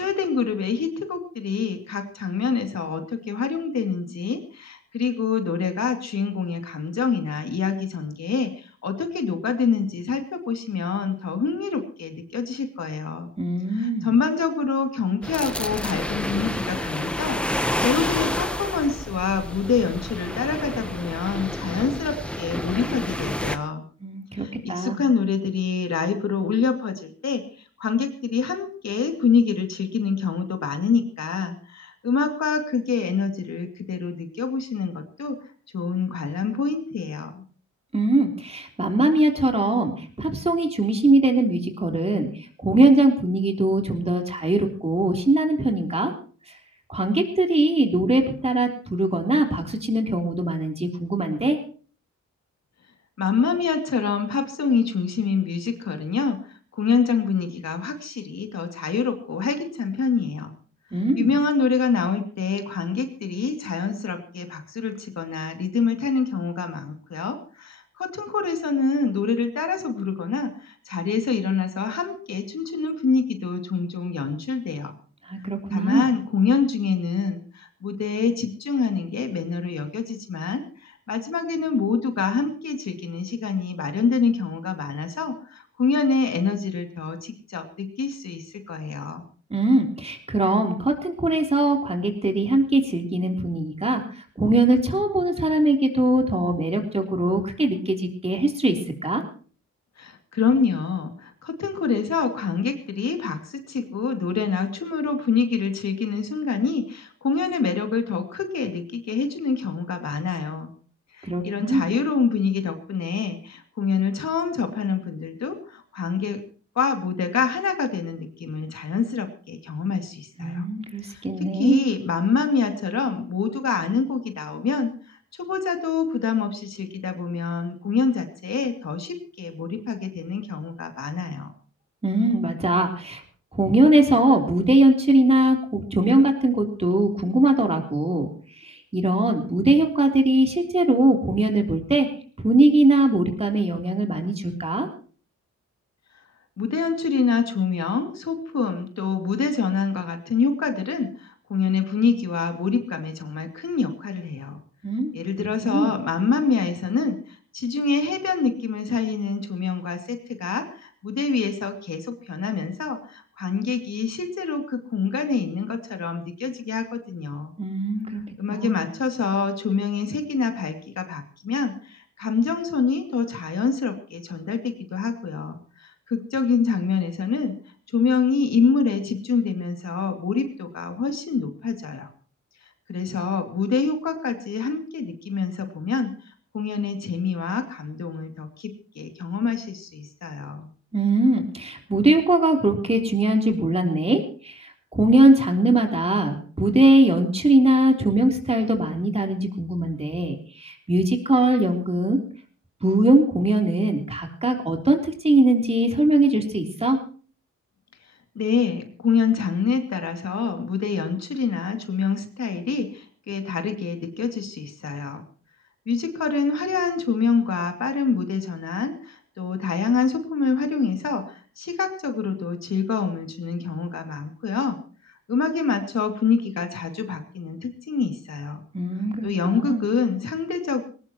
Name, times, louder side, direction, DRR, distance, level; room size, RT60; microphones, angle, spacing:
voice 1, 0.0-13.3 13.7-23.8 24.3-27.4 27.8-35.4 35.7-37.4 53.2-60.5 60.9-74.9 75.7-89.2 100.0-110.7 111.2-116.4 116.8-120.6 121.1-131.5 146.6-154.6 155.1-157.2 157.5-167.5 168.4-177.6 177.9-182.1 182.9-186.1 186.5-190.7 208.4-215.2 215.9-224.8 225.1-228.6 229.2-230.8, left 5 dB, 65° left, 6 dB, 2.4 m, -26 dB
voice 2, 13.4-14.1 24.0-25.0 37.9-46.1 46.5-46.6 46.9-51.6 60.9-61.3 75.3-76.1 89.5-99.2 111.2-111.8 120.4-121.8 132.0-133.2 133.5-138.3 138.6-142.1 142.4-144.9 154.8-155.1 155.4-155.9 167.6-168.2 168.5-168.8 190.9-202.2 202.8-207.0 228.7-229.8, right 1 dB, 20° right, 4 dB, 3.4 m, -21 dB
sound 1, 15.2-23.6, left 1 dB, 5° left, 1.0 m, -29 dB
20.5 x 19.0 x 3.0 m, 0.40 s
wide cardioid pair, 120°, 29 cm